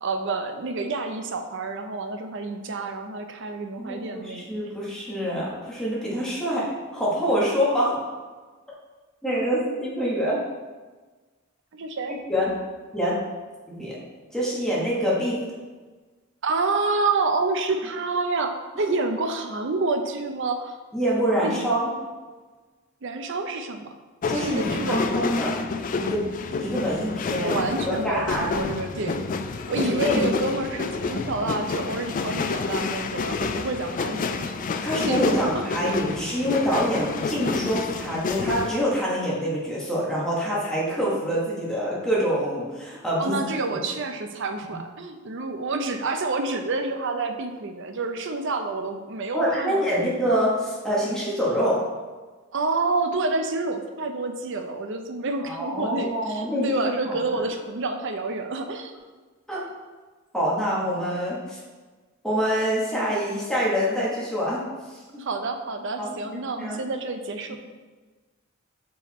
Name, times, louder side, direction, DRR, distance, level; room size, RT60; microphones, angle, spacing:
voice 1, 0.0-4.5 11.7-12.2 16.4-20.7 21.4-21.7 23.0-23.9 24.3-25.0 27.3-29.2 29.7-34.6 35.0-35.8 43.2-50.1 52.5-59.0 65.2-67.6, right 3 dB, 65° right, 6 dB, 0.6 m, -28 dB
voice 2, 3.8-8.0 9.2-10.4 12.1-12.5 12.9-13.2 13.7-14.0 14.3-15.5 20.9-21.9 24.3-25.6 26.0-27.5 27.9-28.7 29.8-30.3 34.8-43.4 43.7-43.8 44.7-44.8 49.3-51.9 55.4-56.7 57.0-57.2 59.5-59.6 60.3-61.6 62.2-64.7 65.1-65.2 66.0-66.1 66.6-66.8, equal, 5° left, -6 dB, 1.5 m, -25 dB
sound 1, 24.2-38.7, left 4 dB, 40° left, 0.3 m, -29 dB
5.3 x 4.5 x 4.2 m, 1.3 s
head